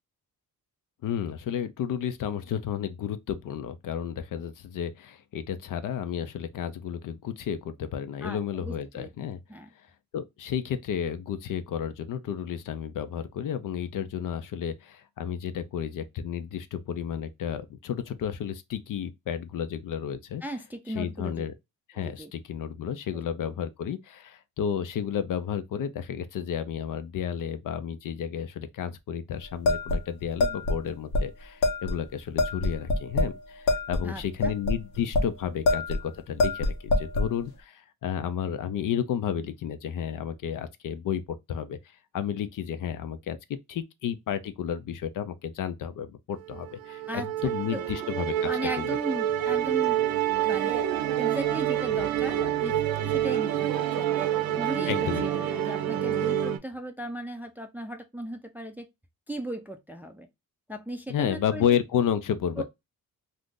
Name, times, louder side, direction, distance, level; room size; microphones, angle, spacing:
voice 1, 1.0-9.4 10.1-20.4 20.9-21.5 21.9-41.2 41.5-41.8 42.1-43.4 43.7-48.5 48.8-49.0 54.9-55.2 61.1-62.6, left 8 dB, 60° left, 0.5 m, -32 dB
voice 2, 8.2-9.1 9.5-9.7 20.4-21.5 22.0-22.3 23.1-23.2 34.0-34.5 47.1-47.3 47.7-47.9 48.4-50.1 50.4-50.9 51.2-58.9 59.3-60.3 60.7-61.7 62.6-62.7, right 1 dB, 5° right, 0.3 m, -37 dB
sound 1, 29.7-30.8 31.1-31.2 31.6-32.0 32.4-33.4 33.7-35.3 35.7-36.0 36.4-37.3, left 2 dB, 90° left, 1.0 m, -25 dB
Musical instrument, 46.5-56.6, right 11 dB, 70° right, 0.6 m, -27 dB
2.5 x 2.5 x 3.6 m
cardioid pair, 110°, 37 cm